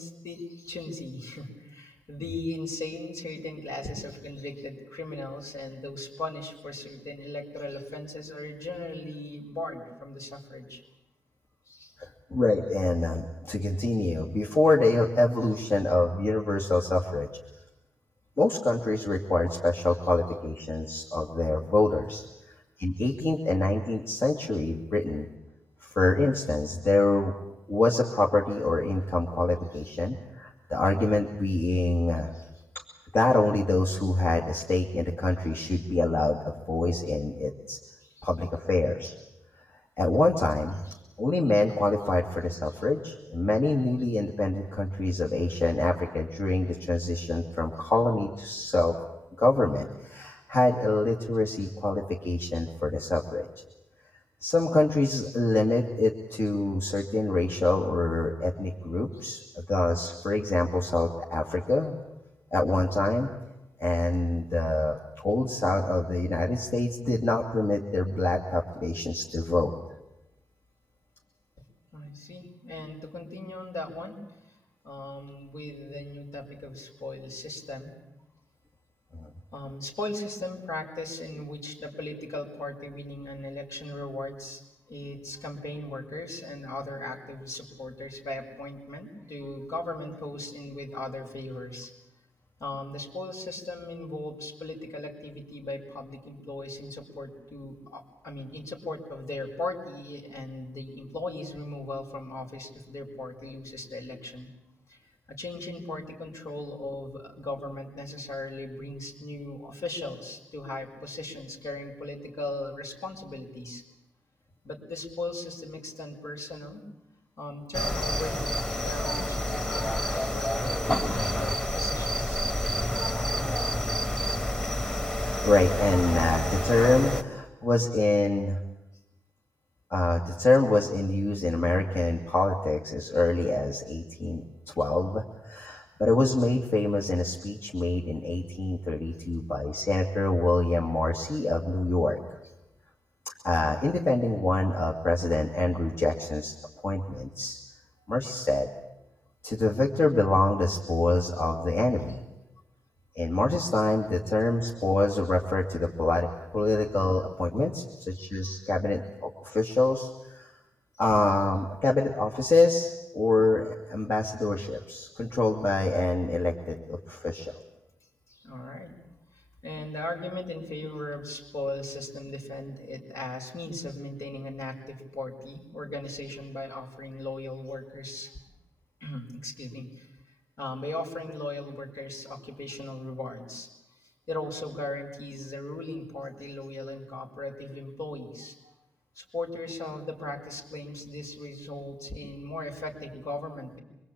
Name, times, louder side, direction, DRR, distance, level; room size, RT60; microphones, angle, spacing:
voice 1, 0.0-10.8 11.7-12.1 23.0-23.3 32.3-32.5 38.0-38.3 42.8-42.9 59.1-59.3 71.9-74.1 74.8-77.9 79.5-84.6 84.9-91.9 92.6-104.5 104.9-105.0 105.3-113.8 114.6-116.8 117.4-118.4 118.7-122.4 158.1-158.3 168.3-168.9 169.3-178.3 179.0-180.1 180.6-183.7 184.3-188.7 189.1-193.8, left 2 dB, 75° left, 1 dB, 5.9 m, -38 dB
voice 2, 12.0-17.3 18.4-22.2 22.8-25.3 25.8-27.3 27.7-32.3 33.1-37.8 38.2-39.1 40.0-40.8 41.2-48.9 49.4-53.5 54.4-59.4 59.7-62.0 62.5-63.3 63.8-69.7 79.2-79.3 125.2-128.6 129.9-134.4 134.8-142.2 143.3-146.5 146.8-147.6 148.1-148.7 149.4-152.2 153.2-156.3 156.5-160.1 160.3-160.5 161.0-167.5, left 2 dB, 50° left, 0 dB, 2.6 m, -26 dB
sound 1, 117.7-127.2, equal, 20° left, 2.8 m, -29 dB
26.0 x 22.5 x 8.9 m, 0.94 s
cardioid pair, 85°, 5 cm